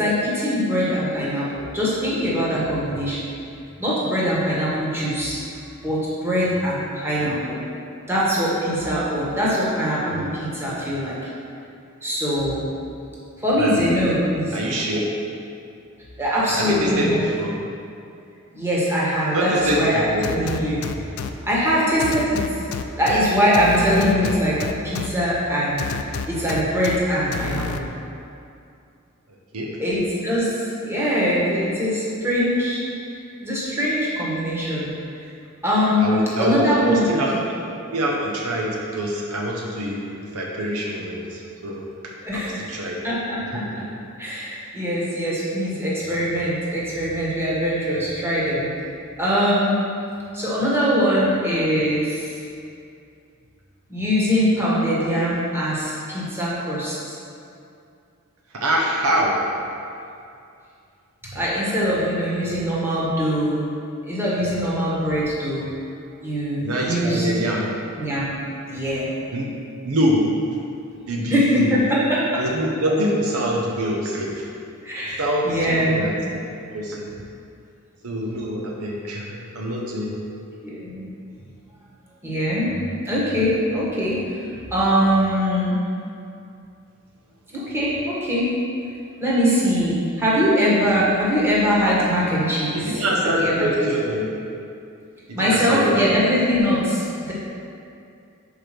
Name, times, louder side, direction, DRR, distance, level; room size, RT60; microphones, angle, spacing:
voice 1, 0.0-3.3 3.8-5.4 5.8-7.6 8.1-11.2 12.0-12.6 13.4-14.6 16.2-17.2 18.5-20.8 21.4-22.6 23.0-24.6 24.8-25.8 26.2-27.9 29.8-30.6 30.8-32.8 33.4-34.9 35.6-36.1 36.4-37.4 42.2-42.6 43.0-43.8 44.2-48.7 49.2-49.7 50.3-52.3 53.9-57.2 61.3-63.6 64.0-65.7 66.2-67.3 68.0-68.3 68.7-69.1 71.3-72.4 74.8-76.1 80.6-81.1 82.2-82.7 83.0-84.3 84.7-85.7 87.5-88.5 89.2-93.0 93.4-93.9 95.3-97.3, equal, 10° right, -8 dB, 1.5 m, -22 dB
voice 2, 14.5-15.0 16.5-17.5 19.3-20.3 24.1-24.2 29.5-29.8 36.0-37.3 37.7-43.0 43.5-43.6 58.5-59.4 66.6-67.7 69.3-69.5 69.8-70.3 71.1-71.7 72.4-74.5 75.2-76.4 76.7-77.3 78.0-80.2 92.7-94.2 95.3-96.0, equal, 75° right, -2 dB, 0.9 m, -25 dB
sound 1, 20.2-21.3 22.0-23.2 23.5-25.1 25.8-27.0 27.3-27.8, left 5 dB, 70° left, 0.4 m, -29 dB
5.1 x 4.7 x 6.0 m, 2.5 s
head